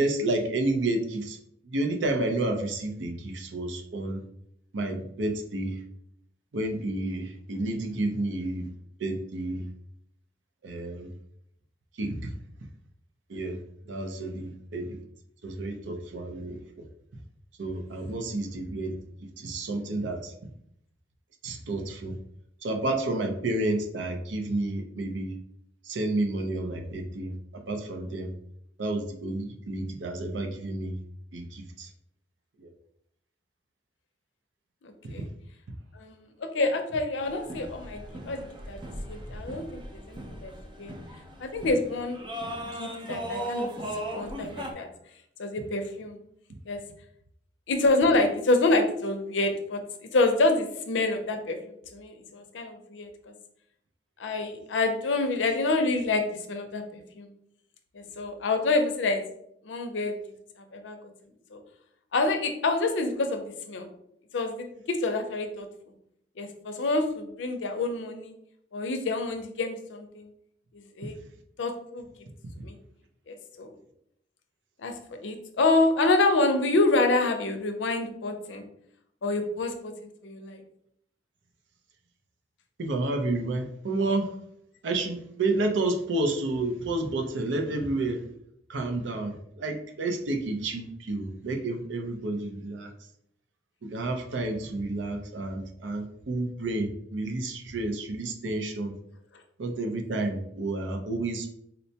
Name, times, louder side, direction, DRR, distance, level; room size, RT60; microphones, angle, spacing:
voice 1, 0.0-1.4 1.6-4.2 4.7-5.8 6.5-8.6 9.0-9.6 10.6-11.1 12.0-12.3 13.3-13.6 13.9-15.0 15.4-16.6 17.6-18.9 19.4-20.3 21.4-22.1 22.6-25.3 25.8-27.3 27.7-28.3 28.8-30.9 31.3-31.9 32.6-32.7 82.8-84.3 84.8-88.2 88.7-92.9 93.8-98.9 99.6-101.5, right 2 dB, 85° right, 4 dB, 0.5 m, -30 dB
voice 2, 34.8-35.2 36.0-38.8 39.1-40.9 41.4-42.2 42.8-43.7 44.1-44.9 45.4-46.2 46.7-46.8 47.7-49.8 50.1-51.6 51.9-53.1 54.2-57.3 57.9-59.2 59.6-60.1 60.7-61.0 61.5-61.6 62.1-63.9 64.3-65.7 66.4-68.3 68.7-70.3 71.0-71.2 71.6-72.1 72.6-72.8 73.3-73.7 74.8-74.9 75.2-78.7 79.2-80.6, left 2 dB, 85° left, 5 dB, 0.5 m, -27 dB
sound 1, 37.2-44.7, equal, 25° right, 0.5 m, -37 dB
4.0 x 2.2 x 2.7 m, 0.73 s
head